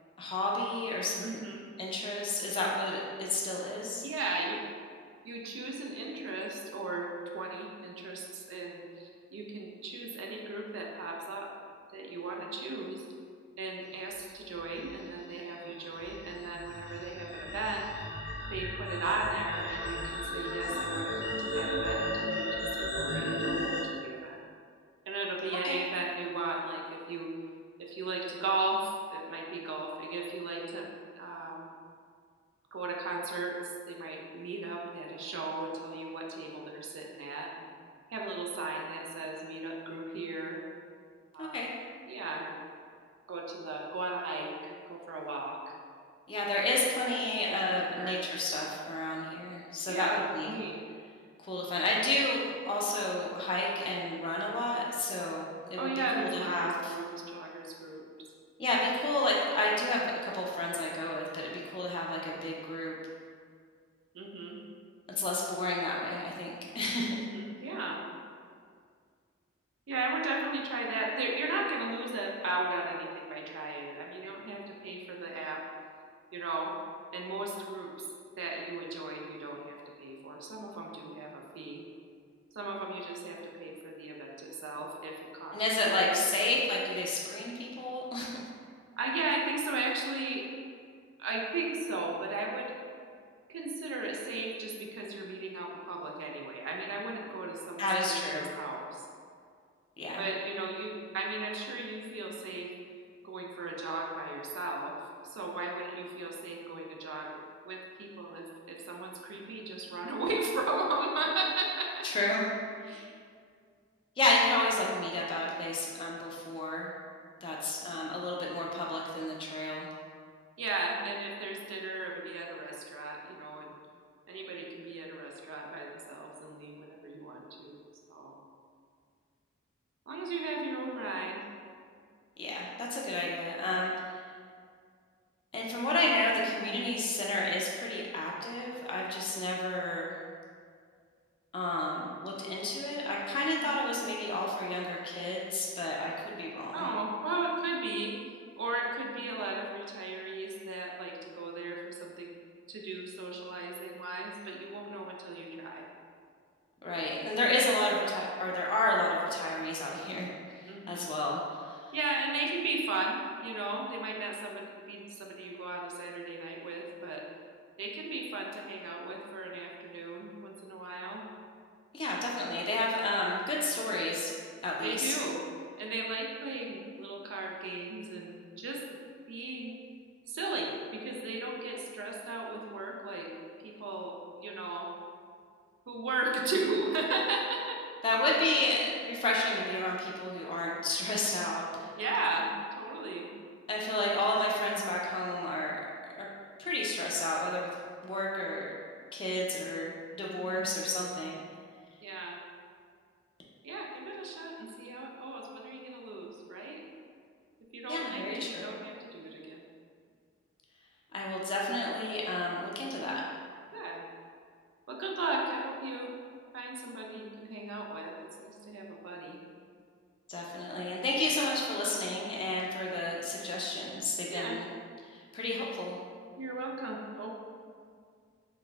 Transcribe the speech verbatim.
hobby or some interest? Is that what it still is? Okay. if you like to golf, it might be golfing. If you like to, um, go to concerts, they might meet up at a show and tell you what table they're sitting at, and have a little sign that says, "Meet up group here." Um, yeah, and go to the go on a hike, go for a walk. Yeah, there is plenty of nature stuff around here, so that Yeah. would be Mhm. cool to find. I do also hike and run a lot, so it Oh, would be yeah, cool there's to runners have groups, joggers groups. Yeah, it'd be cool, like, I do have a couple friends I go with, but it'd be cool to have, like, a big group. It's less boring that way, I think. Mhm, yeah. Yeah, I would definitely try that. There you're not gonna lose it out on anything by trying it. I mean, you don't have to pay for the app, you know, and most groups that you would join, you don't have to pay for. Some of them do have a fee. Some of them you just have to pay for the event itself if it And costs is it, like, safe? Like, do they screen people? Uh, yeah, I think so, actually, I think so, but I would consider it safe just because you're meeting out in public anyway. I mean, I wouldn't go to some That is stranger's true. house. Yeah. But, you know, you I mean, I'm sure you feel safe going for a jog by yourself, so why wouldn't you feel safe going to jog with people? If if someone's creepy, just run away from 'em. True. Yeah, you can always, like, meet up at a place, um, before that's, um, a little bit more public than the trail. Yeah, and if there's dinner, it would be at a restaurant, you know, and anybody can be at a restaurant by themselves and leave whenever you want to, so long as you have your own ride. Yeah, that's a good idea, um and from what I know, the community center is pretty active. I've just never um, looked into it. I kinda thought it was maybe all for younger kids, but I could be wrong. Oh, well, it could be, or it could be a lot of retirees that like to go there for something to do socializing-wise, but you won't know until you try. Right, and there is a lot of reti or there are a lot of retirees out here as Mhm. well. Yeah, and they can be fun, you know? They might not somebody be somebody you go on a Saturday night with, but they can be fun to hang out with for an afternoon once in a while. Yeah, definitely. They have, um, good stories, at They least. do, and they like playing little card games and just being silly because they don't get stressed out with work like people, you know, who work do. That would be refreshing to be around people who aren't stressed out. Yeah, totally. I feel like all my friends back home are are pretty stressed out, whether with work or kids or divorce or something. Yeah. Yeah, give it a shot and see how it goes. What are you gonna lose, right? If you don't Yeah, like very it, you true. don't have to do it again. I will definitely, um, look into that. Good. Well, good luck. I hope you find somebody you can hang out with. It's nice to have a buddy. Definitely, and thank you so much for listening and for the suggestions. They've Yeah. been pretty helpful. You're welcome. Hope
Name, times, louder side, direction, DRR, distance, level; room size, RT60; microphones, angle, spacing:
voice 1, 0.2-1.2 1.8-4.0 25.6-25.8 41.4-41.7 46.3-50.5 51.4-55.9 56.2-56.9 58.6-62.9 65.2-67.1 85.5-88.4 97.8-98.5 100.0-100.3 112.0-112.5 112.8-112.9 114.2-116.9 117.4-119.9 132.4-134.2 135.5-140.2 141.5-146.9 156.8-161.9 171.9-174.3 174.6-175.2 188.0-191.9 193.7-195.8 196.2-196.3 196.6-197.7 198.0-198.7 199.1-201.4 207.9-208.8 211.1-213.2 220.3-224.6 225.0-226.0, left 2 dB, 25° left, -2 dB, 0.3 m, -31 dB
voice 2, 1.2-1.7 4.0-4.6 5.2-7.1 7.3-11.5 11.9-13.0 13.6-17.8 18.5-24.4 25.1-27.3 27.8-30.9 31.2-31.7 32.7-33.6 33.9-37.6 38.1-40.6 41.3-41.6 42.1-42.5 43.3-45.7 47.5-48.2 49.9-50.8 55.8-58.0 64.1-64.6 67.1-68.0 69.9-75.6 76.3-76.7 77.1-77.9 78.4-81.8 82.5-86.3 89.0-90.4 91.2-92.7 93.5-99.0 100.1-102.7 103.2-105.0 105.3-112.1 112.9-113.1 120.6-123.7 124.3-127.7 128.1-128.4 130.1-131.4 143.6-143.9 146.7-148.1 148.6-152.3 152.7-155.8 160.7-161.1 161.9-167.2 167.8-171.2 174.8-175.4 175.8-178.8 179.3-179.7 180.3-183.3 183.6-184.9 185.9-187.8 192.0-192.5 192.8-193.3 200.3-200.6 202.0-202.4 203.6-206.8 207.7-209.6 213.7-214.0 214.9-216.1 216.5-218.1 218.4-219.4 224.3-224.6 226.4-227.3, right 3 dB, 85° right, 0 dB, 0.4 m, -36 dB
sound 1, 14.5-23.8, equal, 80° left, 0.7 m, -35 dB
3.7 x 2.6 x 2.3 m, 2.1 s
head